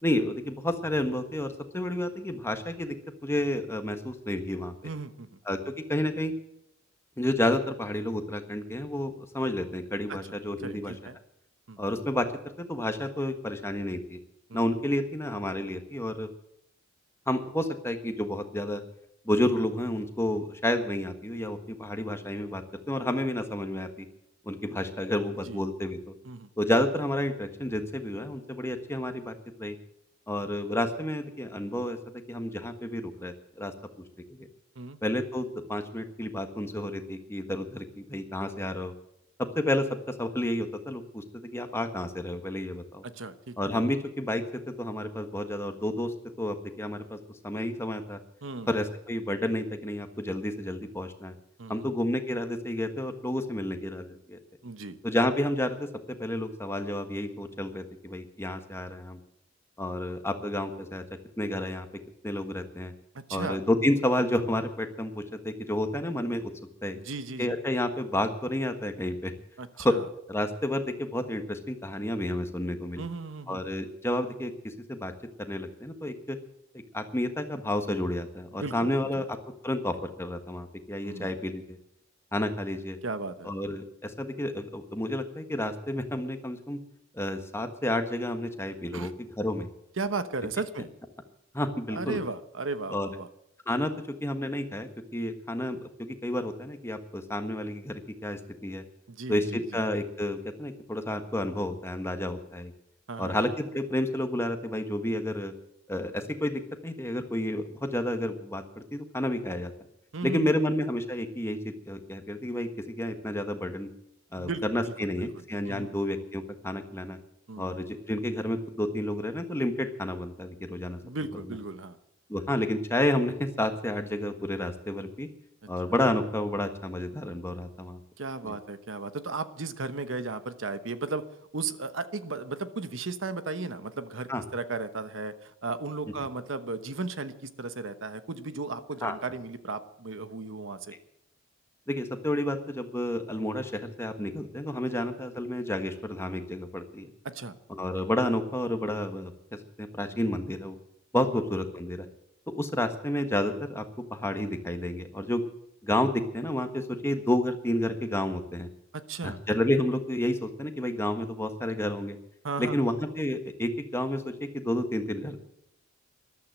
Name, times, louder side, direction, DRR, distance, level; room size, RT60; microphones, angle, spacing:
voice 1, 0.0-2.9 3.2-4.7 5.5-6.3 7.2-10.9 11.8-12.3 12.6-14.2 14.5-16.3 17.3-18.8 19.2-24.1 24.4-26.1 26.6-29.3 29.6-29.8 30.3-32.0 32.3-33.7 34.4-34.5 35.0-38.9 39.5-41.2 41.5-43.0 43.6-44.4 44.8-47.2 47.4-48.2 48.7-51.3 51.7-54.4 55.0-55.9 56.2-59.2 59.8-61.0 61.4-61.9 62.2-62.9 63.3-66.4 66.8-67.0 67.4-69.3 69.8-69.9 70.3-73.1 73.5-75.1 75.4-76.4 76.9-79.4 79.6-81.8 82.3-83.0 83.4-86.8 87.1-89.7 91.5-92.2 92.9-93.1 93.7-93.9 94.2-98.8 99.3-102.7 103.2-105.5 105.9-109.7 110.2-112.7 113.0-113.9 114.3-117.2 117.6-121.0 121.5-121.6 122.3-125.3 125.7-128.0 128.4-128.6 134.3-134.4 139.0-139.2 141.9-147.1 147.7-150.8 151.1-152.1 152.5-153.8 154.1-155.4 155.8-158.7 159.2-162.2 162.6-165.4, left 1 dB, 15° left, 7 dB, 1.4 m, -30 dB
voice 2, 4.8-5.4 10.1-10.2 10.6-11.2 11.7-11.8 14.5-14.6 25.4-25.6 26.2-26.5 34.8-35.0 43.0-43.5 48.4-48.7 51.6-51.8 54.6-55.0 63.1-63.6 66.9-67.6 69.6-70.0 73.0-73.6 78.5-78.9 79.1-79.2 81.0-81.3 83.0-83.5 88.9-89.1 90.0-90.9 91.9-93.3 99.1-99.8 103.1-103.4 110.1-110.7 114.4-115.9 117.5-117.7 121.0-122.0 128.2-131.2 131.5-140.8 147.2-147.5 151.3-151.4 158.9-159.4 162.4-162.9, right 3 dB, 75° right, 12 dB, 1.1 m, -35 dB
13.5 x 12.5 x 7.7 m, 0.79 s
head